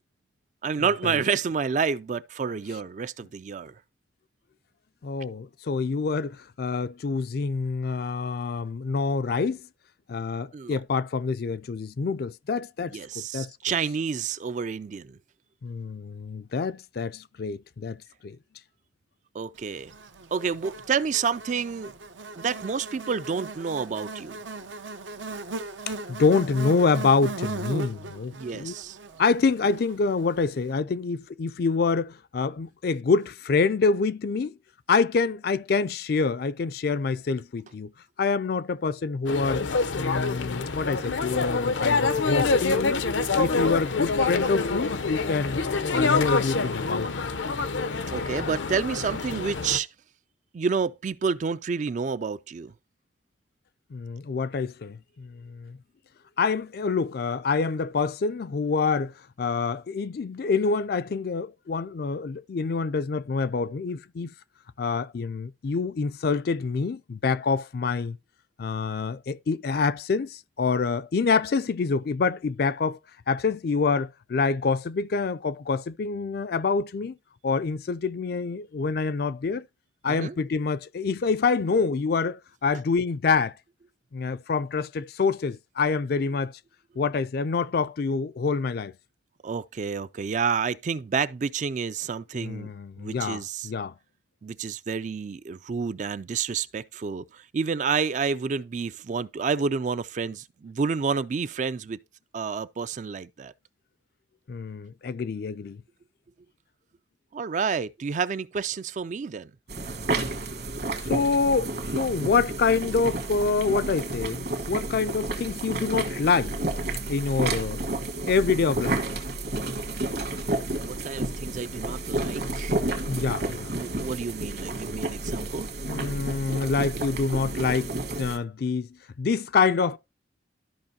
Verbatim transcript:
I'm not my Okay. rest of my life, but for a year, rest of the year. Oh, so you are uh, choosing um, no rice. Uh, No. apart from this, you are choosing noodles. That's that's good. Yes. That's good. Chinese over Indian. Hmm, that's that's great. That's great. Okay. Okay, w- tell me something that most people don't know about you. Don't know about me. Okay. Yes. I think I think uh, what I say. I think if if you were uh, a good friend with me, I can I can share I can share myself with you. I am not a person who are mm, what I say who are Yeah, kind of that's what you do. Take a ghosting you. picture. That's If you are a good friend of me, you can uh, know everything about me. Okay, but tell me something which, you know, people don't really know about you. Mm, what I say. Mm, I'm uh, look. Uh, I am the person who are uh, it, it- anyone. I think uh, one uh, anyone does not know about me. If if uh, um, you insulted me back of my uh, a- a- absence or uh, in absence, it is okay. But if back of absence, you are like gossiping uh, gop- gossiping about me or insulted me uh, when I am not there. I am Mm-hmm. pretty much if if I know you are uh, doing that uh, from trusted sources, I am very much what I say. I'm not talk to you whole my life. Okay, okay. Yeah, I think back bitching is something Mm, which yeah, is yeah. which is very rude and disrespectful. Even I I wouldn't be f- want to, I wouldn't want to friends wouldn't want to be friends with uh, a person like that. Mm, agree, agree. All right. Do you have any questions for me then? So, so what kind of uh, what I say? What kind of things you do not like in your uh, everyday of life? What kind of things I do not like? Yeah. W- What do you mean? Like, give me an example. Mm, like you do not like uh, these this kind of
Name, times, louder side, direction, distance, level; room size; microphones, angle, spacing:
voice 1, 0.6-3.7 10.5-10.8 12.9-15.2 19.3-19.9 20.3-21.9 22.4-24.4 28.3-29.0 48.1-49.9 50.5-52.7 80.1-80.4 89.4-92.7 93.0-93.7 94.4-102.0 102.3-103.5 107.3-109.5 120.8-122.8 123.7-125.7, right 5 dB, 40° right, 0.3 m, -29 dB
voice 2, 5.0-9.7 10.1-13.0 13.3-13.5 15.6-18.0 18.2-18.4 25.9-28.7 29.2-34.6 34.9-37.9 38.2-39.6 40.0-43.0 43.4-45.6 45.9-47.1 53.9-55.8 56.4-59.1 59.4-64.3 64.8-68.2 68.6-73.0 73.3-77.2 77.4-79.6 80.0-82.4 82.6-83.5 84.1-86.5 87.0-88.9 92.3-93.9 104.5-105.8 111.0-116.5 117.1-117.8 118.3-119.0 123.1-123.7 125.9-127.9 128.2-128.9 129.2-130.0, left 4 dB, 55° left, 0.4 m, -26 dB
Buzz, 19.9-30.3, right 3 dB, 85° right, 0.8 m, -38 dB
sound 1, 39.3-49.8, left 4 dB, 85° left, 0.7 m, -26 dB
sound 2, 109.7-128.4, right 2 dB, 60° right, 1.5 m, -31 dB
13.0 x 5.2 x 2.8 m
head